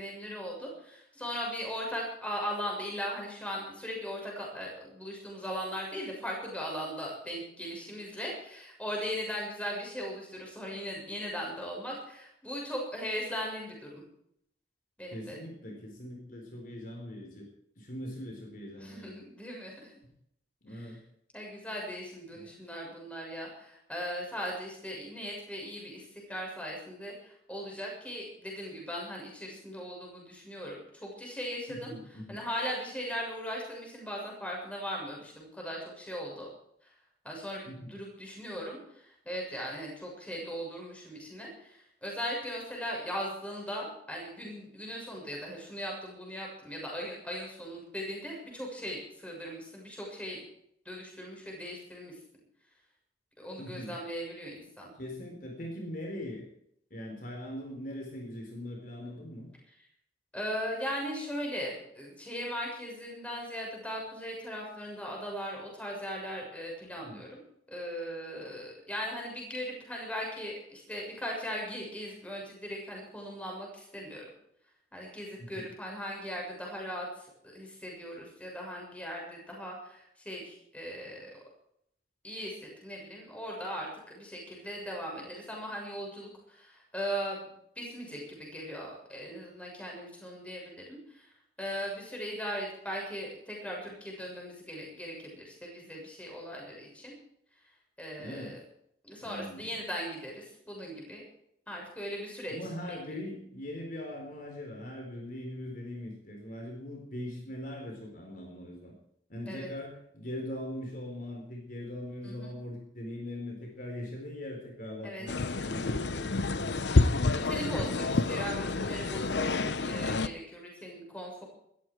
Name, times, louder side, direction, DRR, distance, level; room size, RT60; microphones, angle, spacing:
voice 1, 0.0-14.0 15.0-15.4 18.8-19.9 20.7-20.9 21.3-31.9 32.3-36.5 37.2-50.4 50.8-52.1 53.4-54.9 60.3-67.4 67.7-74.3 74.9-81.4 82.2-87.5 87.7-91.3 91.6-97.1 98.0-98.6 99.0-101.2 101.7-102.5 102.9-103.0 109.4-109.7 112.2-112.5 115.0-115.3 117.3-121.4, equal, 5° left, -2 dB, 6.8 m, -39 dB
voice 2, 15.1-17.5 17.8-19.1 20.0-20.1 20.6-21.0 22.3-22.5 31.7-32.4 37.6-38.0 53.6-53.9 55.0-56.5 56.9-59.5 67.0-67.2 75.4-75.7 98.2-98.5 99.2-99.7 102.5-108.9 109.3-115.3 115.6-116.5, left 1 dB, 45° left, 1 dB, 4.1 m, -41 dB
sound 1, 115.3-120.3, left 3 dB, 60° left, 0.8 m, -28 dB
20.5 x 14.5 x 4.7 m, 0.73 s
head